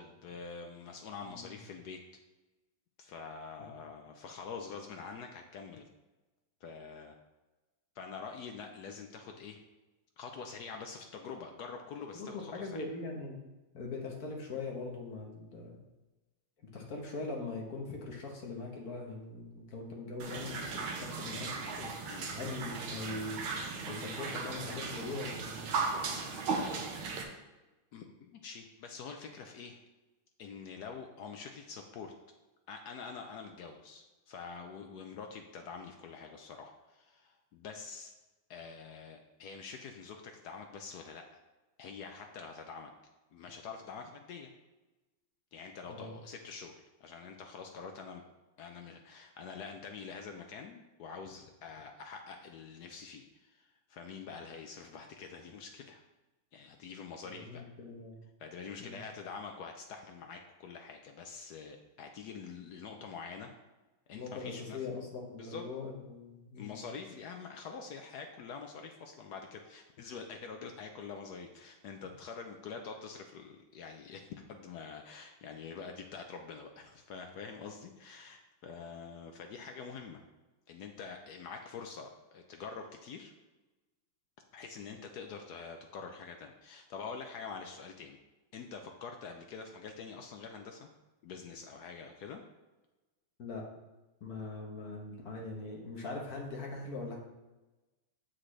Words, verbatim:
مسؤول عن مصاريف في البيت. ف... فخلاص غصب عنك هتكمل. ف... فانا رايي لا، لازم تاخد ايه خطوه سريعه بس في التجربه، جرب كله بس تاخد برضه خطوه حاجة زي سريعه. دي يعني بتختلف شوية برضه مع ال... بتختلف شوية لما يكون فكر الشخص اللي معاك، اللي هو يعني لو انت متجوز يعني فكر الشخص اللي معاك هل هي- هيسبورتك يعني في حاجات زي دي ولا ماشي، بس هو الفكره في ايه؟ ان لو هو مش فكره سبورت، انا انا انا متجوز ف و- ومراتي بتدعمني في كل حاجه الصراحه، بس آه هي مش فكره ان زوجتك تدعمك بس ولا لا، هي حتى لو هتدعمك مش هتعرف تدعمك ماديا. يعني انت لو اه. ط- سبت الشغل عشان انت خلاص قررت انا انا مش انا لا انتمي الى هذا المكان وعاوز آه، احقق اللي نفسي فيه، فمين بقى اللي هيصرف بعد كده؟ دي مشكله، يعني هتيجي في هي المصاريف دي بقى. مشكلة فعلا. فهتبقى دي مشكله، هي مم. هتدعمك وهتستحمل معاك وكل حاجه، بس آه، هتيجي ل- لنقطه معينه انت ما النقطة فيش نفس. الأساسية أصلا في بالظبط، الموضوع إنه مم. المصاريف دي اهم، خلاص هي الحياه كلها مصاريف اصلا بعد كده. بالنسبه لاي راجل الحياه كلها مصاريف. انت تتخرج من الكليه تقعد تصرف ال... يعني لحد ما، يعني بقى دي بتاعت ربنا بقى. فا- فاهم قصدي؟ ف... فدي حاجه مهمه، ان انت معاك فرصه تجرب كتير بحيث ان انت تقدر ت- تقرر حاجه تانية. طب هقول لك حاجه، معلش سؤال تاني، انت فكرت قبل كده في مجال تاني اصلا غير هندسه، بزنس او حاجه او كده؟ لا، ما ما يعني مش عارف هل دي حاجة حلوة ولا لأ.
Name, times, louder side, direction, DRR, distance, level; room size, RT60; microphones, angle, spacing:
voice 1, 0.0-2.0 3.0-5.9 6.6-7.1 8.0-9.6 10.2-12.9 22.1-22.3 27.9-29.8 30.4-32.1 32.7-38.1 38.5-41.4 41.8-42.9 43.3-44.5 45.5-48.2 48.6-56.0 56.5-57.6 58.4-63.5 64.1-64.8 65.4-65.6 66.5-80.2 80.7-83.3 84.5-88.2 88.5-90.9 91.2-92.4, left 5 dB, 80° left, 4 dB, 0.9 m, -46 dB
voice 2, 1.2-1.6 3.7-3.8 12.1-13.4 13.7-15.8 16.6-22.0 22.4-23.4 23.8-25.8 45.9-46.1 57.3-58.2 58.8-59.0 64.1-66.8 93.4-93.7 94.2-97.2, left 3 dB, 50° left, 0 dB, 1.5 m, -41 dB
sound 1, 20.2-27.2, right 4 dB, 75° right, 1.7 m, -37 dB
7.7 x 6.2 x 3.3 m, 1.1 s
omnidirectional pair, 2.4 m